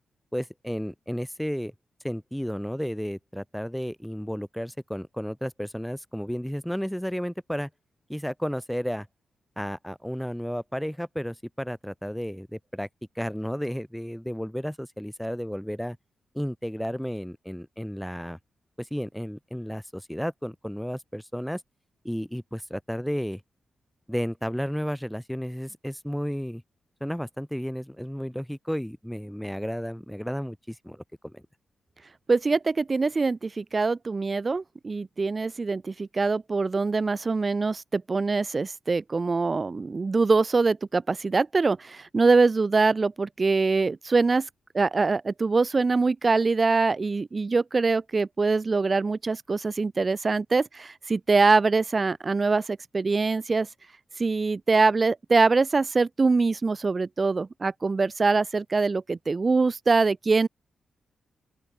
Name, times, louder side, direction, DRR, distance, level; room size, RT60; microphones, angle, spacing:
voice 1, 0.3-1.7 2.0-7.7 8.1-9.1 9.6-12.9 13.1-16.0 16.3-18.4 18.8-21.6 22.0-23.4 24.1-26.6 27.0-31.4, equal, ahead, 2.7 m, -32 dB
voice 2, 32.3-44.5 44.7-53.7 54.2-60.5, right 4 dB, 35° right, 0.5 m, -23 dB
open air
cardioid pair, 75°, 0 cm